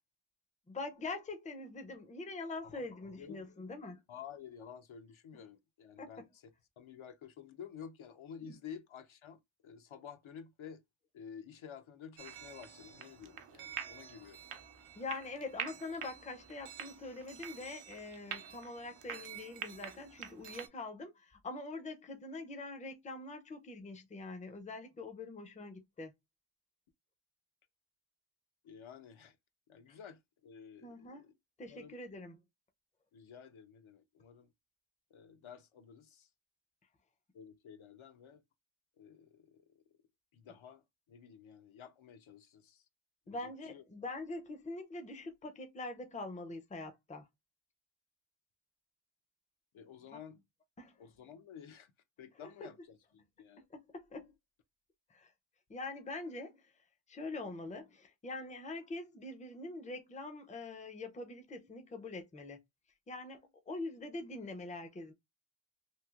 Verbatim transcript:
Bak gerçekten izledim. Yine yalan Ama söylediğimi ama benim düşünüyorsun, değil mi? hayır, yalan söylediğini düşünmüyorum. Yani ben senin samimi bir arkadaş olduğunu biliyorum. Yok yani onu izleyip akşam, eee, sabah dönüp ve, eee, iş hayatına dönüp çalışmaya başladım. Ne diyorum yani? Ona gülüyorum. Yani evet ama sana bak kaçta yattığımı söylemedim ve e, tam olarak da emin değildim zaten çünkü uyuyakaldım. Ama orada kadına giren reklamlar çok ilginçti yani. Özellikle o bölüm hoşuma gitti. Yani, yani güzel. Hı hı. Eee, Teşekkür umarım ederim. rica ederim, ne demek. Umarım, eee, ders alırız böyle şeylerden ve, eee, bir daha ne bileyim yani yapmamaya çalışırız. Diyecek bir şey Bence yok. bence kesinlikle düşük paketlerde kalmalıyız hayatta. E, o zaman o zaman da reklam mı yapacağız sürekli yani? Yani bence şöyle olmalı. Yani herkes birbirinin reklam e, yapabilitesini kabul etmeli. Yani o yüzde de dinlemeli herkes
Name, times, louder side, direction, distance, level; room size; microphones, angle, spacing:
voice 1, 0.7-4.0 6.0-6.1 8.4-8.5 15.0-26.1 30.8-31.2 31.6-32.4 43.3-47.3 50.8-51.0 52.6-52.7 53.7-54.3 55.1-55.3 55.7-56.6 57.1-62.6 63.1-63.4 63.7-65.1, left 2 dB, 15° left, 0.5 m, -44 dB
voice 2, 3.1-3.5 4.1-6.4 6.8-10.8 11.1-14.4 28.6-29.4 29.7-31.3 31.7-32.0 33.1-34.5 35.1-36.3 37.3-38.4 39.0-40.0 40.3-42.9 43.3-43.8 49.7-50.4 51.0-51.9 52.2-53.7, left 7 dB, 75° left, 0.7 m, -52 dB
sound 1, 12.2-20.7, right 8 dB, 85° right, 0.7 m, -47 dB
3.1 x 2.7 x 2.3 m
wide cardioid pair, 110°, 48 cm